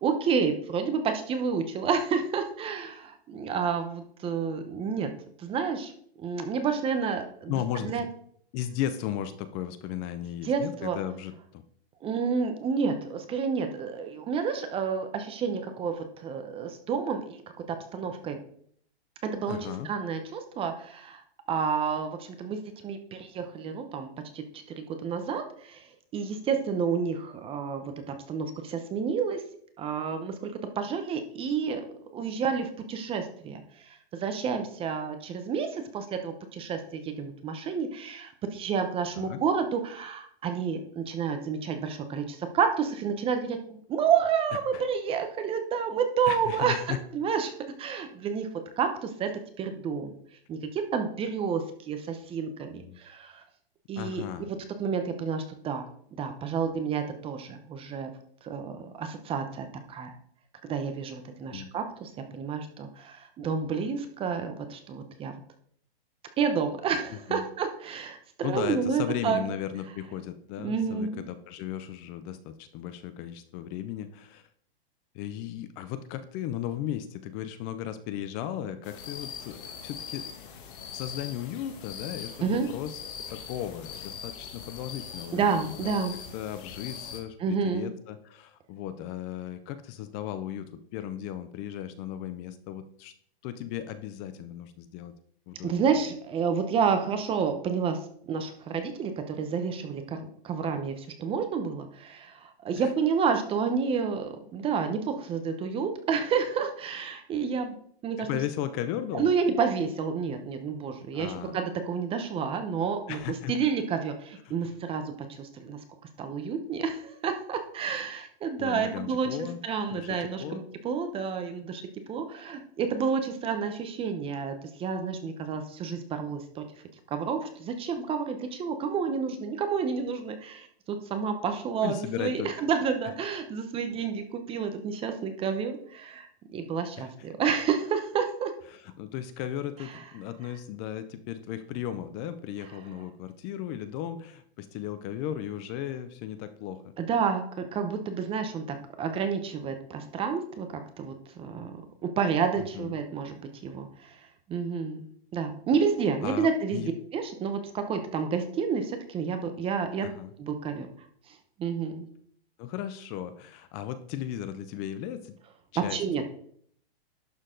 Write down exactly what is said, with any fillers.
Окей, вроде бы почти выучила. А вот, э, нет, ты знаешь, м, мне больше, наверно, Ну, а может, доставляет из детства, может, такое воспоминание есть, нет? детство. Когда уже там М, нет, скорее нет. Э, у меня, знаешь, э, ощущение какое вот, э, с домом и какой-то обстановкой. Это было очень Ага. странное чувство. А, в общем-то, мы с детьми переехали, ну, там, почти четыре года назад, и, естественно, у них, а, вот эта обстановка вся сменилась. А, мы сколько-то пожили и уезжали в путешествие. Возвращаемся через месяц после этого путешествия, едем вот в машине, подъезжаем к нашему Так. городу, они начинают замечать большое количество кактусов и начинают кричать: "Мы, ура, мы приехали, да, мы дома!" Понимаешь? Для них вот кактус- это теперь дом. Не какие-то там березки с осинками. И и Ага. вот в тот момент я поняла, что да, да, пожалуй, для меня это тоже уже вот, э, ассоциация такая. Когда я вижу вот эти наши М. кактусы, я понимаю, что дом близко, вот что вот я вот я дома. Мгм. Ну да, Странно, это но со это временем, так. наверно, приходит, да, со вре Мгм. когда проживешь уже достаточно большое количество времени. И, а вот как ты на новом месте? Ты говоришь, много раз переезжала. Как ты вот всё-таки создание уюта, да, это Мгм. вопрос такого достаточно продолжительного Да, времени. да. Надо как-то обжиться, ш Мгм. притереться. Вот, а, как ты создавала уют? Вот первым делом приезжаешь на новое место, вот что тебе обязательно нужно сделать в Ты доме? знаешь, э, вот я хорошо поняла с наших родителей, которые завешивали кор коврами всё, что можно было. Я поняла, что они, э, да, неплохо создают уют. И я, мне Ты кажется, вс повесила ковер ну, дома? я не повесила, нет, нет, ну, боже, я еще А. пока до такого не дошла, но мы постелили ковер, и мы сразу почувствовали, насколько стало уютнее. Было Да, это ногам было очень тепло, на странно, душе да, и ножкам тепло. тепло, да, и на душе тепло. Это было очень странное ощущение. То есть я, знаешь, мне казалось, всю жизнь боролась против этих ковров, что зачем ковры, для чего, кому они нужны? Никому они не нужны. Тут сама пошла Пыль за собирать свои только. да-да-да, за свои деньги купила этот несчастный ковер и была счастлива. Ну, то есть ковер- это одно из, да, теперь твоих приемов, да? Приехал в новую квартиру или дом, постелил ковер, и уже всё не так плохо. Да, к как будто бы, знаешь, он так ограничивает пространство, как-то вот, э, Мгм. упорядочивает, может быть, его. Мгм. Да. Не везде, не А, обязательно везде и вешать, но вот в какой-то там гостиной всё-таки я бы я я Ага. был ковер. Мгм. Ну, хорошо. А вот телевизор для тебя является Вообще нет. частью?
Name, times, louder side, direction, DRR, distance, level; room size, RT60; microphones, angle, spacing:
voice 1, 0.0-5.1 5.4-5.9 6.2-7.5 7.8-8.0 10.4-11.0 12.0-18.4 19.2-21.2 21.5-22.6 22.8-25.9 26.1-29.4 29.8-31.8 32.1-47.5 47.8-48.5 48.8-49.3 49.6-50.1 50.5-53.4 53.9-55.9 56.2-58.1 58.4-60.1 60.6-65.3 66.4-69.4 70.6-71.2 82.4-82.7 85.3-86.1 87.4-87.9 95.6-98.0 98.3-107.8 108.0-108.3 109.1-113.2 113.5-115.0 115.3-115.8 116.2-121.8 122.1-126.6 127.1-136.3 136.5-138.5 147.0-148.6 149.0-153.3 153.6-154.2 154.5-155.1 155.3-160.1 160.4-160.9 161.3-162.1 165.8-166.3, right 6 dB, 15° right, 7 dB, 0.9 m, -30 dB
voice 2, 7.5-8.1 8.5-11.6 19.5-19.9 39.1-39.4 44.7-44.8 46.3-47.0 52.8-53.0 54.0-54.5 61.5-61.7 67.3-67.4 68.4-74.5 75.1-80.2 80.9-83.0 83.3-85.9 86.3-93.1 93.4-95.1 95.5-95.8 102.8-102.9 108.2-109.3 111.1-111.6 113.1-113.6 114.5-114.6 118.6-119.6 119.9-120.6 131.8-132.5 137.0-137.1 138.7-146.9 152.6-152.9 156.2-156.9 160.0-160.3 162.6-165.4 165.7-166.0, left 11 dB, 20° left, 12 dB, 0.4 m, -36 dB
sound 1, 78.8-87.2, left 7 dB, 55° left, 2.2 m, -42 dB
11.5 x 6.6 x 3.8 m, 0.63 s
hypercardioid pair, 145°, 31 cm